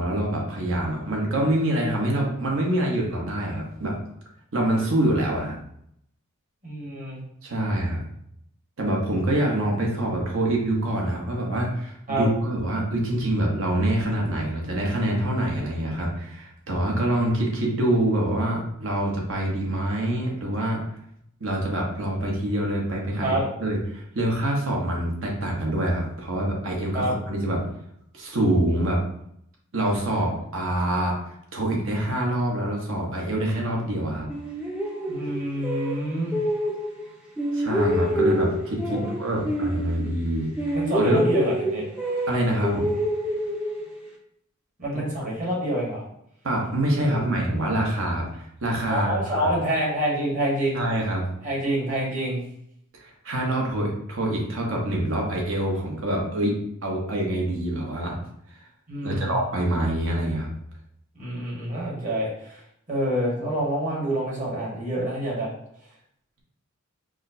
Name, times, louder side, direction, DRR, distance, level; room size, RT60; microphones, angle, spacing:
voice 1, 0.0-4.0 4.5-5.6 7.4-8.0 8.8-20.8 21.4-27.6 28.1-29.0 29.7-31.2 31.5-34.3 37.5-41.2 42.3-42.9 46.4-49.5 50.7-51.3 53.0-58.2 58.5-58.6 59.0-60.5, right 1 dB, 65° right, -1 dB, 0.9 m, -25 dB
voice 2, 6.6-7.2 12.1-12.2 23.2-23.4 26.9-27.1 35.1-36.4 38.9-39.0 40.7-42.0 44.8-46.0 47.1-47.2 48.9-50.8 51.4-52.4 58.9-59.3 61.1-62.6 62.9-65.5, right 1 dB, 35° right, -5 dB, 1.3 m, -27 dB
sound 1, 34.3-37.1 37.4-40.3 40.6-44.1, equal, 5° right, 0.4 m, -27 dB
4.8 x 2.1 x 2.6 m, 0.73 s
head